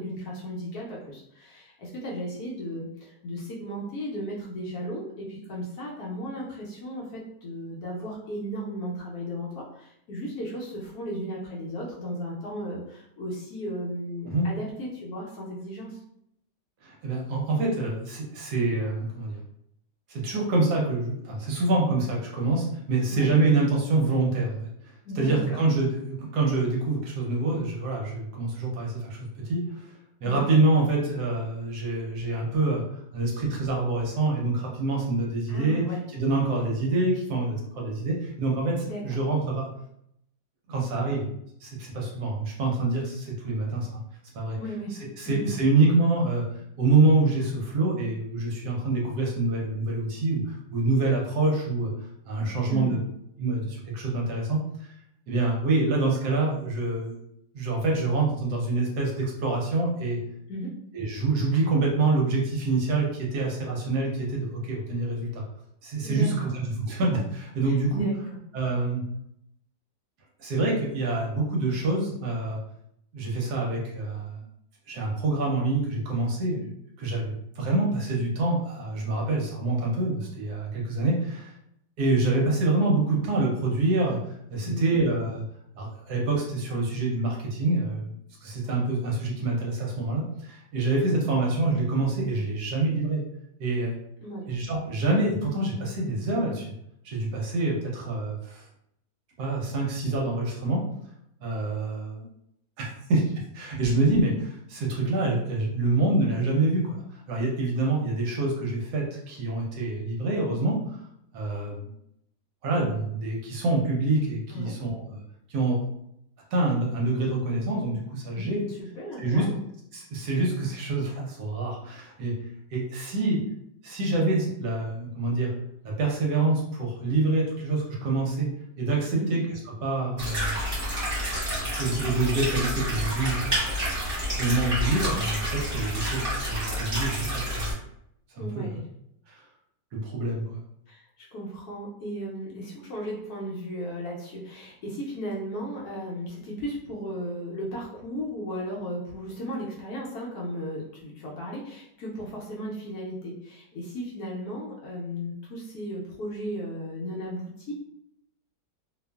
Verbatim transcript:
Une création musicale, pas plus. Est-ce que tu as déjà essayé de de segmenter, de mettre des jalons et puis comme ça, tu as moins l'impression en fait de d'avoir énormément de travail devant toi. Juste les choses se font les unes après les autres dans un temps, heu, aussi, hem, Mmh mh. adapté, tu vois? Sans exigence. Et bah, en en fait, heu, c'est c'est, heu, comment dire? C'est toujours comme ça que je enfin, c'est souvent comme ça que je commence, mais c'est Ouais. jamais une intention volontaire, en fait. C'est-à-dire que quand D'accord. je d quand je découvre quelque chose de nouveau, je voilà, je commence toujours par essayer de faire quelque chose de petit, mais Ouais. rapidement, en fait, heu, j'ai j'ai un peu, heu, un esprit très arborescent et donc rapidement, ça me donne des Ah idées, ouais. qui donnent encore des idées, qui font des encore des idées. Donc en fait, je D'accord. rentre ra quand ça arrive, c'est c'est pas souvent, hein, je suis pas en train de dire que c'est tous les matins ça, c'est pas vrai. Oui, oui. C'est c'est Mmh mh. c'est uniquement, heu, au moment où j'ai ce flow et où je suis en train de découvrir ce nouvel nouvel outil ou ou une nouvelle approche ou, heu, un changement de Mmh. sur quelque chose d'intéressant. Et bien, oui, là, dans ce cas-là, je je en fait, je rentre dans une espèce d'exploration et Mmh mh. et j'ou j'oublie complètement l'objectif initial qui était assez rationnel, qui était de OK, obtenir résultat. C'est c'est juste comme D'accord. ça que je fonctionne et donc du coup, D'accord. hem c'est vrai qu'il y a beaucoup de choses, heu, j'ai fait ça avec, heu, j'ai un programme en ligne que j'ai commencé, que j'avais vraiment passé du temps à je me rappelle, ça remonte un peu, c'était il y a quelques années et j'avais passé vraiment beaucoup de temps à le produire. Mmh C'était, mh. heu, alors à l'époque, c'était sur le sujet du marketing, heu, parce que c'était un peu un sujet qui m'intéressait à ce moment-là et j'avais fait cette formation, je l'ai commencé et je l'ai jamais livré et heu et Ouais. genre jamais et pourtant j'ai passé des heures là-dessus. J'ai dû passer peut-être, heu, je sais pas cinq six heures d'enregistrement, heu et je me dis: «Mais ce truc-là, heu, j le monde ne l'a jamais vu, quoi». Alors il y a évidemment, il y a des choses que j'ai faites qui ont été livrées, heureusement, heu, voilà, bon, des qui sont publiques et qui Ouais. sont, heu, qui ont atteint un un degré de reconnaissance, donc du coup ça Mmh, j'ai. super, C'est juste waouh! c c'est juste que ces choses-là sont rares et et si si j'avais c la comment dire? La persévérance pour livrer toutes les choses que je commençais et Mmh. d'accepter qu'elles soient pas, heu, au au degré de qualité que je vise au moment où je livre, bah, en fait, c'est des choses qui sont oubliées, c'est ça qui est c'est un peu le Ouais. le problème, quoi. Je comprends et hem et si on changeait de point de vue, heu, là-dessus? Et si finalement, hem, c'était plus pour, heu, le parcours ou alors, heu, pour justement l'expérience, hein, comme, heu, tu tu en parlais, que pour forcément une finalité? Et si finalement, hem, tous ces, heu, projets, heu, non aboutis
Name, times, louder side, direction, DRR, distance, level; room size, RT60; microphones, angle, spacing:
voice 1, 0.0-16.0 23.1-23.3 25.0-25.6 30.2-30.4 35.5-36.0 38.8-39.2 44.6-44.9 45.3-45.6 52.7-52.9 60.5-60.7 66.0-66.3 67.6-68.2 84.6-85.0 94.2-94.4 114.5-114.7 118.3-119.6 129.1-129.4 138.4-138.8 140.9-157.7, equal, 70° left, -4 dB, 1.0 m, -35 dB
voice 2, 16.8-19.4 20.1-30.0 30.2-32.8 33.1-39.7 40.7-41.3 41.6-44.0 44.3-44.6 44.9-46.4 46.8-53.0 53.4-54.9 55.3-57.1 57.5-60.2 60.9-65.4 65.8-68.1 68.5-69.0 70.4-72.6 73.1-74.4 74.9-76.7 77.0-81.5 82.0-84.2 84.5-85.4 85.7-93.2 93.6-94.0 94.5-96.7 97.0-98.7 99.4-100.8 101.4-102.3 102.8-103.2 103.5-110.8 111.3-111.9 112.6-115.2 115.5-115.8 116.5-118.6 119.2-119.4 119.9-122.4 122.7-123.4 123.8-125.5 125.8-128.5 128.8-129.4 129.8-130.5 131.8-133.4 134.4-137.7 138.3-138.7 139.3-139.4 139.9-140.6, right 2 dB, 70° right, -2 dB, 1.1 m, -26 dB
sound 1, 130.2-137.7, equal, 35° right, 1.1 m, -29 dB
2.8 x 2.4 x 2.2 m, 0.75 s
omnidirectional pair, 1.9 m